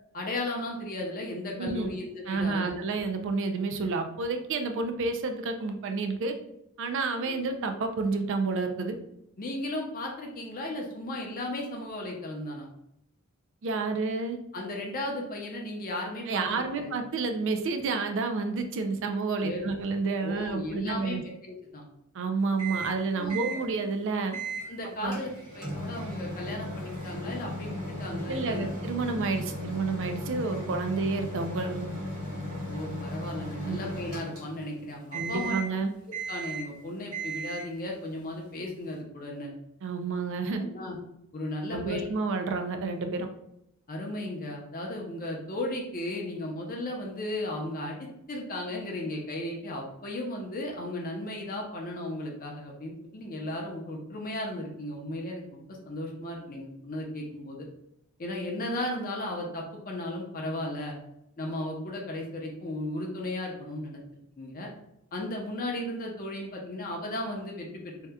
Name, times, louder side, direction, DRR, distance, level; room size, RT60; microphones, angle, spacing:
voice 1, 0.1-2.8 7.2-7.4 9.4-12.7 14.5-16.9 19.4-19.7 20.2-21.8 23.1-23.7 24.7-28.8 32.7-35.6 36.3-39.5 40.6-41.0 41.3-42.1 43.9-57.7 58.2-60.9 61.4-64.0 64.4-64.7 65.1-68.1, left 1 dB, 40° left, 0 dB, 0.5 m, -35 dB
voice 2, 1.6-1.9 2.3-6.4 6.8-9.0 13.6-14.4 16.3-21.2 22.1-24.4 25.0-25.2 28.3-31.9 33.6-33.8 35.1-35.9 39.8-40.7 41.7-43.3, right 4 dB, 60° right, 6 dB, 0.4 m, -30 dB
Microwave oven, 22.6-23.0 23.3-23.6 24.3-24.7 25.1-34.8 35.1-35.8 36.1-36.8 37.1-37.8, right 1 dB, 85° right, 1.2 m, -36 dB
2.8 x 2.2 x 3.4 m, 0.80 s
head